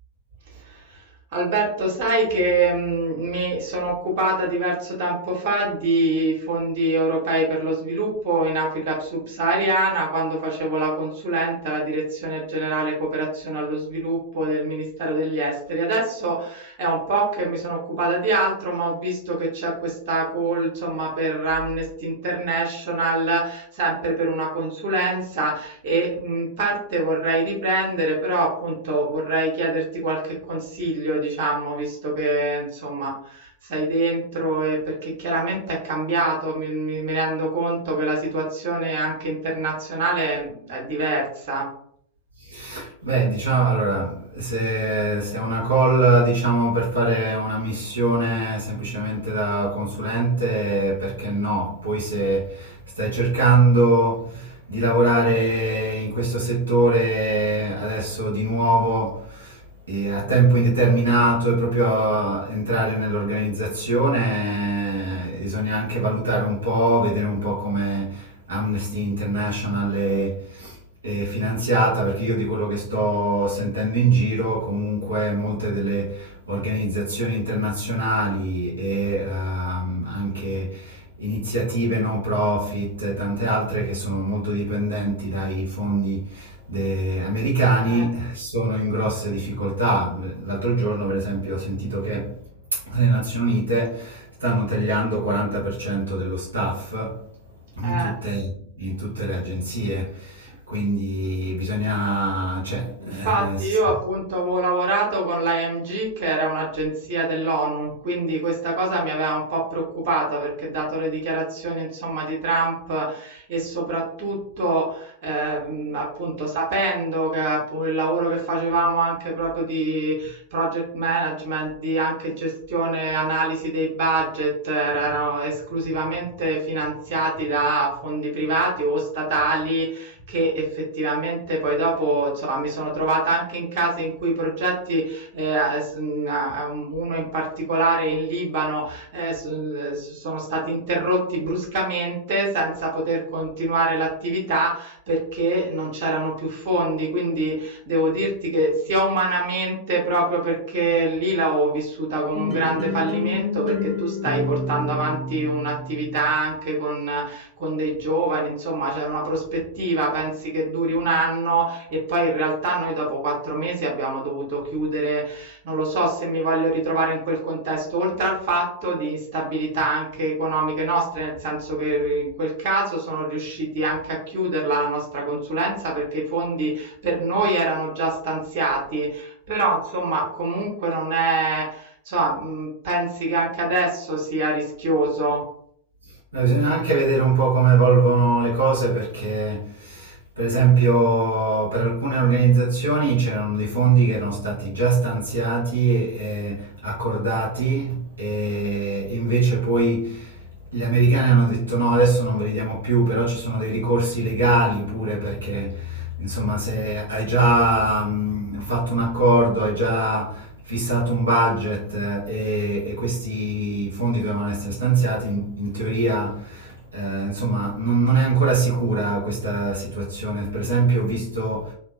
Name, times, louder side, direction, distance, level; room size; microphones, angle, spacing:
voice 1, 0.7-1.0 1.3-41.7 87.8-88.0 97.8-98.1 103.0-185.4, right 2 dB, 50° right, 0.9 m, -24 dB
voice 2, 42.4-59.6 59.9-70.8 71.0-92.4 92.7-97.3 97.7-104.0 127.5-127.6 186.1-200.4 200.7-221.7, right 2 dB, 75° right, 0.6 m, -23 dB
sound 1, 152.3-156.3, left 4 dB, ahead, 0.7 m, -28 dB
2.8 x 2.2 x 2.2 m
figure-of-eight pair, 90°, 0 cm